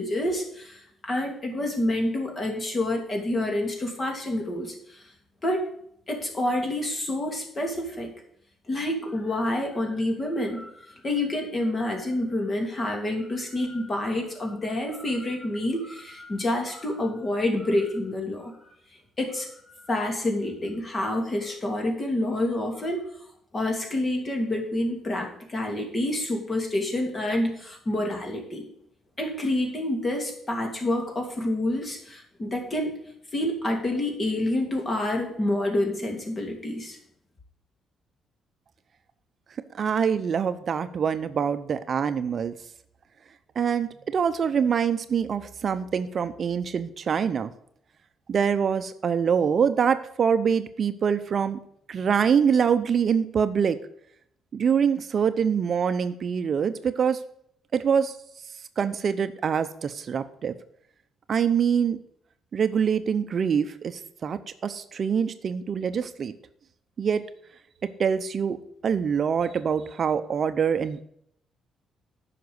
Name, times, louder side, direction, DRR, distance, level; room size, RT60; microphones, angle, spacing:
voice 1, 0.0-5.1 5.4-5.7 6.1-8.1 8.7-18.5 19.2-23.0 23.5-28.6 29.2-32.9 33.3-37.0, left 1 dB, 35° left, 2 dB, 2.9 m, -28 dB
voice 2, 39.8-42.5 43.6-47.5 48.3-51.6 51.9-53.8 54.5-57.2 57.7-58.2 58.8-60.5 61.3-62.0 62.5-66.3 67.0-67.2 67.8-71.0, right 7 dB, 50° right, 11 dB, 0.6 m, -25 dB
9.4 x 5.9 x 7.9 m, 0.70 s
cardioid pair, 90°, 0 cm